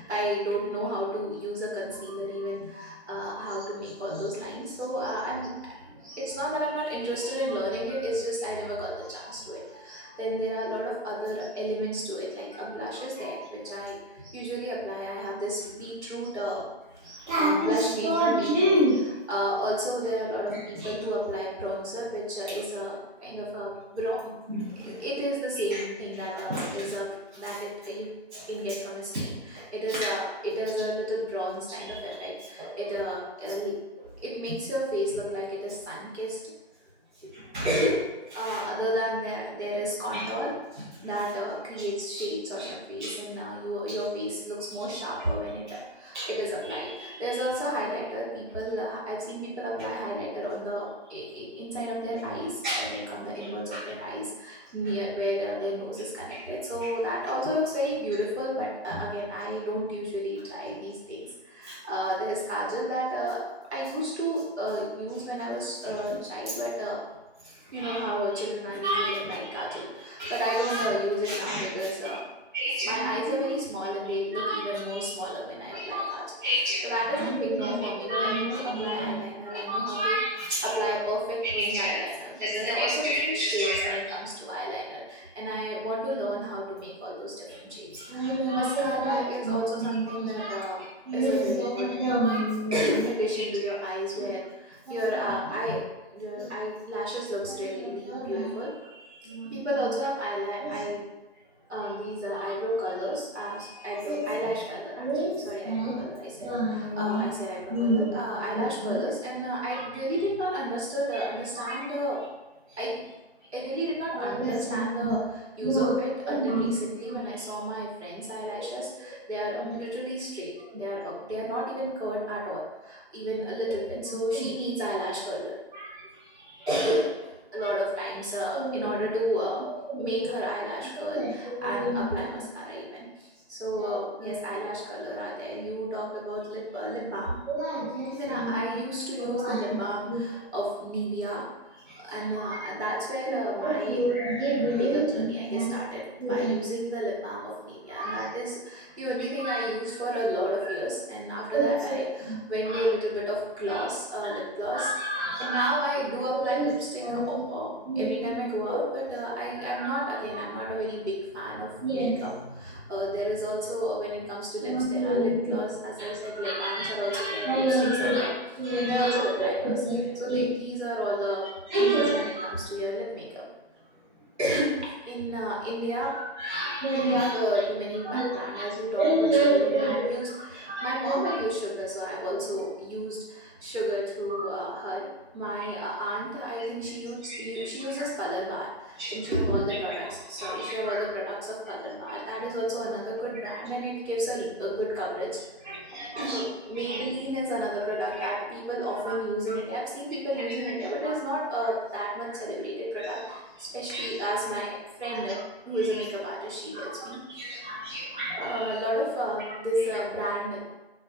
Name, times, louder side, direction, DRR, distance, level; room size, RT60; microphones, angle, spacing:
voice 1, 0.0-5.5 6.2-16.6 17.1-18.8 19.3-24.3 24.8-27.1 27.4-28.1 28.5-33.8 34.2-36.4 37.2-37.3 37.6-63.4 63.7-67.0 67.7-72.2 72.8-76.3 76.8-80.2 80.6-90.8 91.1-92.0 92.7-95.8 96.1-101.1 101.7-112.2 112.8-113.0 113.5-120.5 120.8-125.5 126.7-129.6 130.0-137.4 138.1-141.5 142.0-144.1 144.7-154.9 155.4-168.3 168.8-169.7 170.2-171.4 171.8-173.5 174.4-176.2 177.0-185.1 185.3-195.4 195.6-195.7 196.2-205.4 205.6-207.5 208.3-210.8, equal, 80° right, -6 dB, 1.1 m, -32 dB
voice 2, 9.9-10.2 12.5-12.6 13.2-13.3 17.0-17.8 18.0-19.0 20.5-20.9 24.5-25.0 25.7-25.8 26.3-26.9 27.5-27.6 28.3-28.4 29.5-29.6 29.9-30.0 31.9-32.0 32.4-32.7 37.3-37.7 38.4-38.6 40.1-40.3 42.6-42.7 43.0-43.1 46.1-46.3 51.5-51.6 52.6-52.9 53.7-53.8 56.3-56.4 56.8-56.9 61.7-61.8 67.7-68.0 68.8-69.2 69.7-69.8 70.2-70.8 71.2-71.9 72.5-73.5 74.3-74.6 74.9-75.3 75.7-76.1 76.4-80.6 81.5-82.0 82.4-84.0 87.5-87.6 87.9-90.5 91.1-93.1 94.9-95.0 95.2-95.3 95.6-95.8 96.4-96.5 97.8-98.5 99.3-99.6 100.6-100.8 102.4-102.5 104.1-104.3 105.0-105.4 105.6-106.0 106.4-107.3 107.7-108.2 108.5-109.0 109.7-109.8 111.6-111.8 114.1-115.1 115.6-115.9 116.3-116.7 118.6-118.7 119.5-119.7 120.7-120.8 124.3-124.5 125.7-125.9 126.5-126.7 127.6-127.7 128.5-128.9 129.9-130.3 131.1-132.3 133.8-133.9 134.3-134.4 137.5-138.8 139.2-139.8 140.1-140.2 142.5-142.6 143.6-145.8 146.2-146.6 147.9-148.2 149.4-149.6 150.6-150.7 151.5-151.7 152.2-152.4 152.7-152.8 153.7-153.8 154.2-154.4 154.7-155.8 156.3-156.7 157.0-157.4 157.9-158.1 158.7-158.8 159.8-159.9 160.3-160.4 161.8-162.2 164.7-165.6 166.0-166.1 166.4-168.3 168.6-170.5 171.7-172.5 176.1-177.3 178.0-178.3 178.5-178.6 179.0-180.1 180.5-181.3 184.3-184.4 187.3-187.7 188.0-188.1 189.0-189.1 190.4-191.0 195.7-196.4 196.8-197.0 199.0-199.1 201.0-201.1 203.9-204.1 205.0-205.2 206.7-206.8 207.3-208.4, right 1 dB, 45° right, -8 dB, 0.8 m, -29 dB
2.4 x 2.2 x 2.4 m, 1.1 s
figure-of-eight pair, 165°, 33 cm